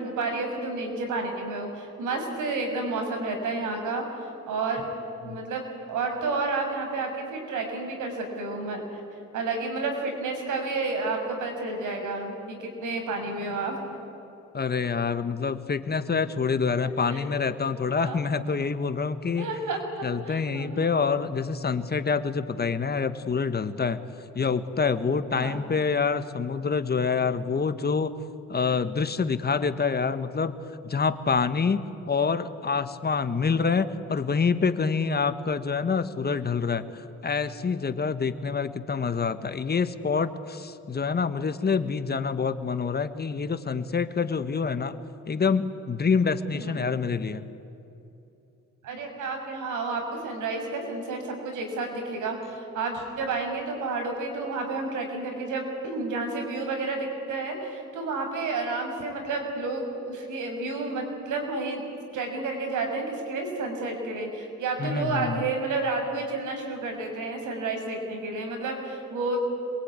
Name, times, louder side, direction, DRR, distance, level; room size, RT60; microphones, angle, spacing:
voice 1, 0.0-4.0 4.5-4.9 5.2-5.6 5.9-9.0 9.3-13.7 16.8-17.2 18.0-18.2 19.4-20.8 25.3-25.6 33.4-33.6 46.5-46.8 48.8-61.8 62.1-69.4, right 3 dB, 80° right, 4 dB, 6.5 m, -31 dB
voice 2, 14.5-19.5 20.0-24.0 24.3-28.1 28.5-30.5 30.8-45.0 45.3-47.5 64.8-65.4, left 5 dB, 30° left, 10 dB, 1.5 m, -26 dB
26.5 x 23.0 x 9.8 m, 2.8 s
cardioid pair, 90°, 30 cm